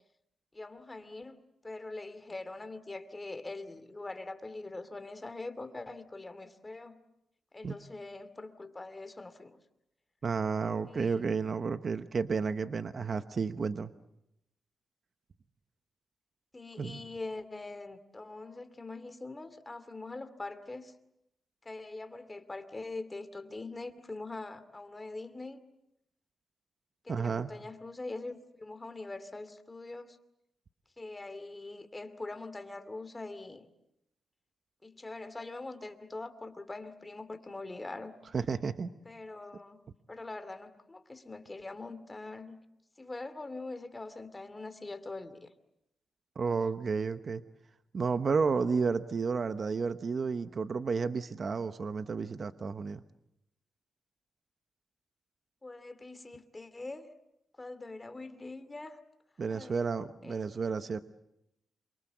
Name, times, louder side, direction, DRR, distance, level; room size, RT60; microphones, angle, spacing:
voice 1, 0.5-1.4 1.6-7.0 7.5-9.6 10.9-11.2 16.5-20.9 21.6-25.6 27.0-30.2 31.0-33.7 34.8-38.1 39.0-42.6 43.0-45.5 55.6-57.1 57.6-59.0 59.5-59.7 60.2-60.4 60.6-60.8, left 2 dB, 20° left, 11 dB, 2.5 m, -43 dB
voice 2, 10.2-13.9 16.8-17.0 27.1-27.5 38.3-38.9 46.4-47.4 47.9-53.0 59.4-61.0, right 5 dB, 50° right, 11 dB, 1.0 m, -31 dB
28.0 x 23.5 x 8.1 m, 0.83 s
cardioid pair, 85°, 0 cm